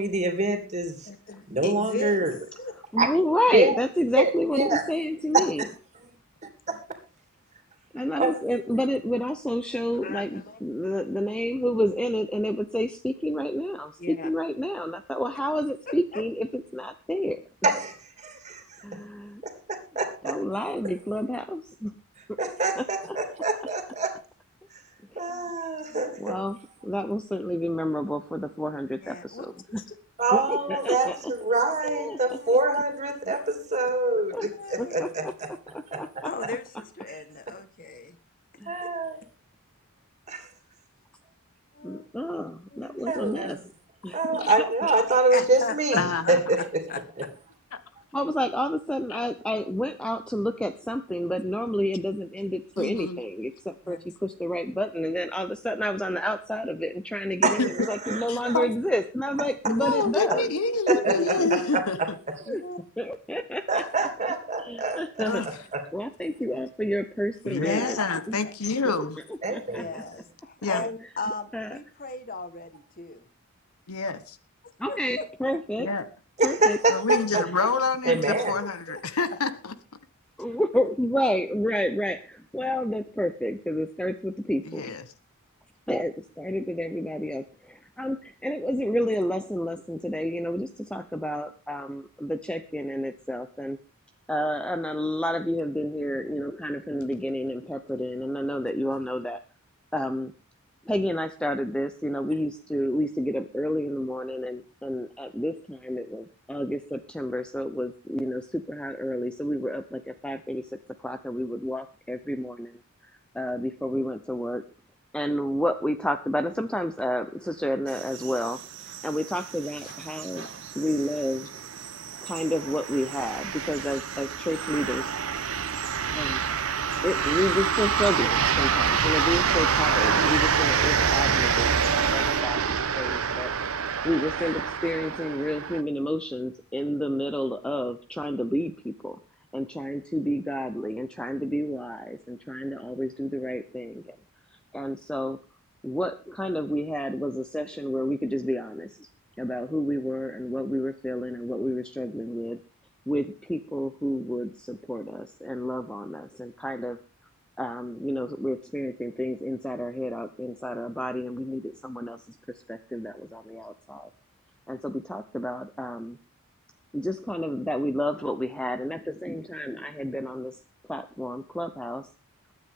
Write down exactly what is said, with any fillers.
The event is no exists. longer. Right. That's exactly what yeah. it was saying to me. And I was, but it would also show like the, the name who was in it, and it would say speaking right now, speaking yeah. right now. And I thought, well, how is it speaking if it's not there? Don't lie to me, Clubhouse. Well, that will certainly be memorable for the four hundredth episode. Oh, that's right, the four hundredth episode. Oh, there's Sister Edna. Okay. Oh, that was a mess. Oh, I know. I thought it was just me. I was like, all of a sudden, I, I went out to look at something, but normally it doesn't end it for anything except for if you push the right button. And then all of a sudden, I was on the outside of it and trying to get in. It was like it no longer exists. And I was like, but it does. Well, thank you all for your personal. Yeah, thank you. Yes. Yeah. And, um, we prayed already too. Yes. Okay. Perfect. Yeah. Perfect. So we can just roll on into four hundred. Right, right, right. Well, that's perfect because it starts with the people. Yes. It started with everybody else. Um, and it wasn't really a lesson lesson today, you know, just to talk about um, the check-in in itself. And uh, and a lot of you have been here, you know, kind of from the beginning and peppered in. And I know that you all know that. Um, Peggy and I started this, you know, we used to we used to get up early in the morning, and, and at this time it was August, September, so it was, you know, super hot early. So we were up like at five thirty, six o'clock, and we would walk every morning uh, before we went to work. And what we talked about, and sometimes uh, Sister Edna as well, and we talked about how we loved kind of what we had, because as, as church leaders, um, It, we were still struggling sometimes, you know, we were so tired, we just didn't we were still experiencing real human emotions in the middle of trying to lead people and trying to be godly and trying to be wise and trying to always do the right thing. And, and so what kind of we had was a session where we could just be honest about who we were and what we were feeling and what we were struggling with. with people who would support us and love on us, and kind of, um, you know, we're experiencing things inside our head, out inside our body, and we needed someone else's perspective that was on the outside. And so we talked about um, just kind of that we loved what we had. And at the same time, I had been on this platform, Clubhouse,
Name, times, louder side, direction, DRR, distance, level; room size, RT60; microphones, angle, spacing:
voice 1, 0.0-1.1 1.5-2.3 3.0-3.1 3.5-3.7 4.2-4.3 4.6-4.8 5.3-5.5 6.7-6.8 8.2-8.3 17.6-19.0 19.4-20.4 22.4-24.2 25.1-26.4 30.2-35.5 35.9-36.0 36.4-36.5 38.7-39.2 40.3-40.5 43.1-43.6 44.1-46.8 47.2-47.3 57.4-58.5 60.9-62.1 63.7-65.0 65.7-65.8 69.4-69.9 76.4-77.4 78.0-78.6, right 2 dB, 30° right, 6 dB, 2.8 m, -25 dB
voice 2, 1.0-2.3 2.6-2.7 10.0-10.6 14.0-14.3 15.9-16.2 25.3-25.5 25.8-26.1 29.0-30.0 32.0-32.5 34.1-34.2 34.6-35.0 36.2-38.2 38.8-38.9 41.7-42.1 42.7-43.3 45.3-46.0 46.6-46.7 46.9-47.0 53.9-54.0 62.5-62.8 67.6-68.0 68.4-68.5 69.7-73.3 74.9-75.2 78.4-79.4 119.8-119.9 134.4-134.7, left 3 dB, 40° left, 12 dB, 1.4 m, -36 dB
voice 3, 2.5-5.7 7.9-17.4 18.8-19.4 20.2-21.9 22.3-22.4 22.7-23.2 25.1-25.3 26.2-29.8 30.3-31.3 31.8-32.6 33.2-33.4 34.3-34.5 34.8-35.3 35.7-36.9 38.6-38.8 41.8-43.7 44.0-44.9 48.1-60.5 60.9-61.5 62.5-62.6 63.0-65.6 65.9-68.4 68.8-70.0 70.8-71.8 74.8-75.9 76.4-76.8 77.5-77.7 78.1-78.4 80.4-84.8 85.9-93.8 94.3-99.4 99.9-100.3 100.8-114.6 115.1-118.6 119.0-120.5 120.7-121.5 122.2-125.1 126.1-126.4 127.0-139.2 139.5-144.2 144.5-145.4 145.8-149.1 149.4-152.6 153.1-157.0 157.6-164.1 164.7-166.2 166.9-170.6 170.9-172.1, equal, 5° left, 9 dB, 0.7 m, -30 dB
voice 4, 46.0-46.4 47.7-47.8 49.1-49.2 52.8-53.2 57.6-57.9 58.3-58.7 59.7-62.0 65.3-65.5 67.4-69.2 70.6-70.8 73.9-74.4 75.8-76.1 76.9-79.7 84.7-85.0, left 4 dB, 85° left, 13 dB, 1.2 m, -27 dB
sound 1, 117.9-132.4, right 9 dB, 60° right, 2.1 m, -43 dB
sound 2, 120.9-135.8, right 7 dB, 80° right, 1.0 m, -26 dB
22.0 x 9.6 x 3.7 m, 0.32 s
head